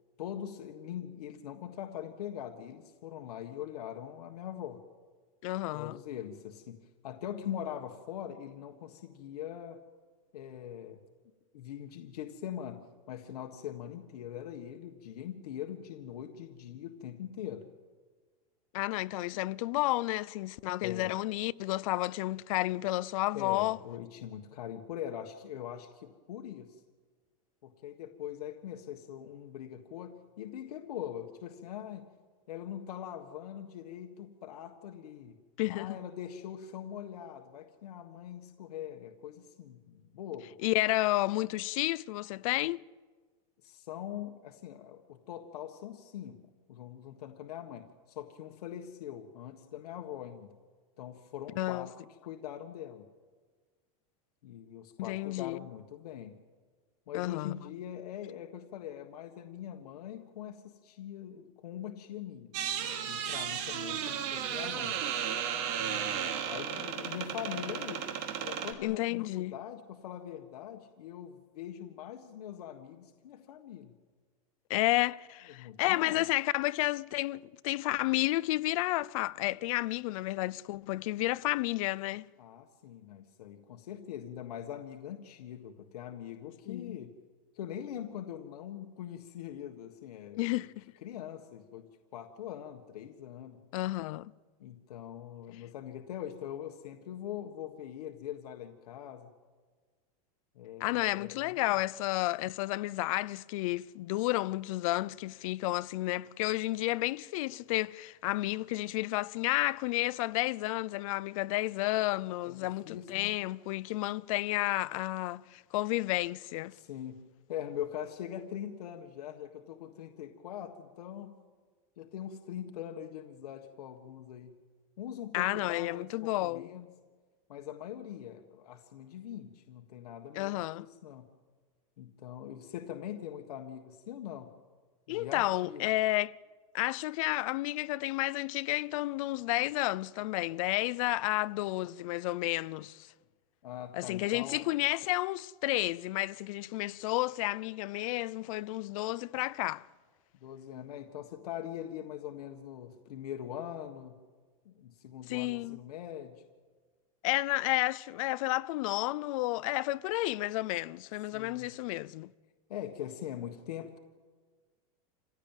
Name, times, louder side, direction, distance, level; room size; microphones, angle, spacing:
voice 1, 0.2-4.8 5.7-9.8 10.3-11.0 11.5-17.7 20.8-21.1 23.3-26.8 27.6-32.1 32.5-35.4 35.7-40.6 43.6-46.4 46.7-50.5 51.0-53.1 54.4-56.4 57.1-62.6 63.1-65.0 65.8-68.1 68.4-73.9 75.6-76.3 82.4-87.2 87.5-90.6 91.0-93.7 94.6-99.3 100.6-101.8 112.5-113.4 116.7-121.4 122.0-124.6 125.0-126.9 127.5-131.4 132.0-134.6 135.1-135.9 143.6-144.7 150.4-154.3 154.7-156.4 161.3-161.8 162.7-164.0, left 10 dB, 90° left, 1.6 m, -42 dB
voice 2, 5.4-6.0 18.7-23.8 35.6-36.0 40.6-42.8 51.6-51.9 55.0-55.6 57.1-57.6 66.4-66.5 68.8-69.5 74.7-82.3 86.7-87.0 90.4-90.9 93.7-94.3 100.8-116.8 125.3-126.8 130.3-130.9 135.1-136.4 136.7-143.1 143.9-149.9 155.3-155.8 157.2-162.3, left 18 dB, 60° left, 0.6 m, -31 dB
sound 1, 62.5-68.7, right 8 dB, 55° right, 2.8 m, -34 dB
27.5 x 16.0 x 9.1 m
supercardioid pair, 150°, 19 cm